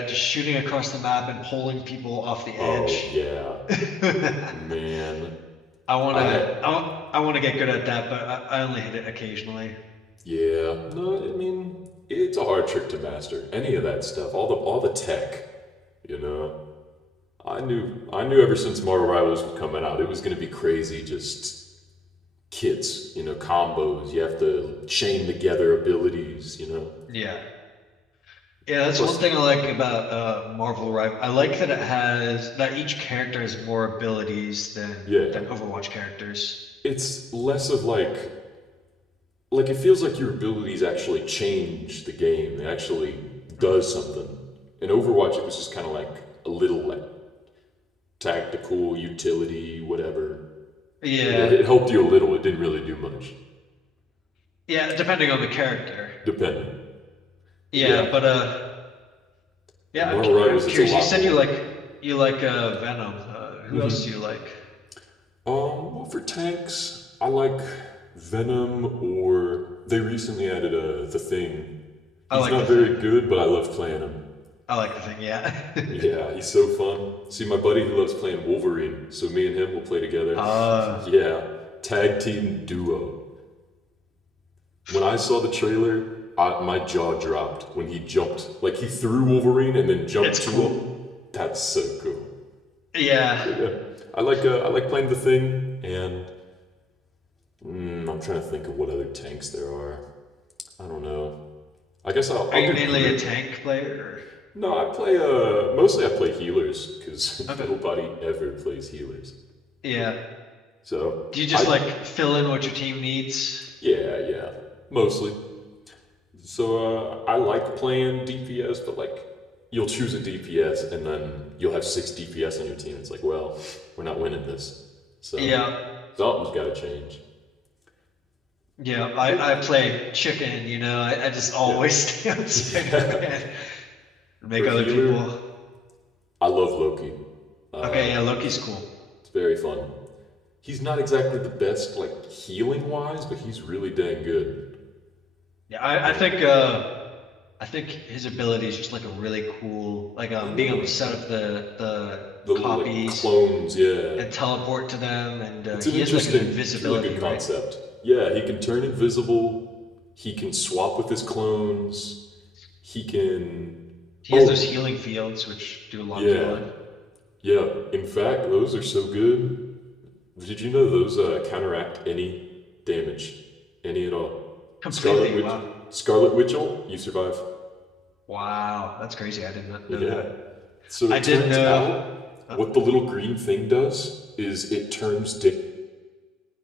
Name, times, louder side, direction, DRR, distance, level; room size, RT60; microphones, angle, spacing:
voice 1, 0.0-3.1 3.7-4.5 4.9-5.2 5.9-6.8 7.1-9.8 27.1-27.5 28.7-35.1 35.5-36.6 51.0-51.5 54.7-56.2 57.7-58.7 59.9-61.6 62.0-64.6 72.3-72.9 74.7-75.8 80.3-81.0 84.9-85.0 90.5-90.7 92.9-93.6 102.5-104.2 107.6-107.7 109.8-110.2 111.3-111.8 112.1-113.7 125.4-125.7 128.8-132.9 133.2-133.9 134.4-135.3 137.8-138.8 145.7-146.8 147.6-152.2 152.6-153.3 154.2-157.4 162.6-162.7 164.2-166.6 174.8-175.6 178.3-180.2 181.1-181.9 182.5-182.6, left 6 dB, 60° left, 1 dB, 1.8 m, -25 dB
voice 2, 2.6-3.6 4.5-5.3 6.1-6.4 10.3-11.7 12.1-15.4 16.1-16.5 17.4-21.5 22.5-26.9 29.0-29.2 35.1-35.4 36.8-38.3 39.5-43.3 43.6-44.4 44.8-46.1 46.4-47.0 48.2-50.4 51.3-53.3 56.2-56.7 57.8-58.1 60.0-61.4 63.7-64.0 65.5-69.6 69.9-71.6 72.3-74.2 75.9-80.7 81.0-81.4 81.8-83.2 84.9-86.0 86.4-90.9 91.3-92.3 93.4-93.7 94.1-96.2 97.6-100.0 100.8-101.3 102.0-103.2 104.5-109.3 110.9-111.1 111.5-111.7 113.8-114.5 114.9-115.4 115.9-116.0 116.3-119.1 119.7-124.7 125.2-125.5 126.2-127.2 129.3-129.4 131.7-131.8 132.5-133.2 134.6-135.2 136.4-137.1 137.7-138.1 139.3-139.9 140.6-144.6 146.1-146.3 150.4-150.9 152.4-154.2 155.8-157.7 158.0-159.6 160.2-162.2 162.8-163.7 164.3-164.6 166.1-166.6 167.4-169.6 170.4-172.3 172.9-173.3 173.8-174.3 174.9-175.5 175.9-177.4 179.9-180.3 180.9-182.0 182.5-184.1 184.4-185.5, left 2 dB, 15° left, 0 dB, 2.4 m, -24 dB
19.0 x 9.2 x 6.1 m, 1.4 s
supercardioid pair, 85°, 0 cm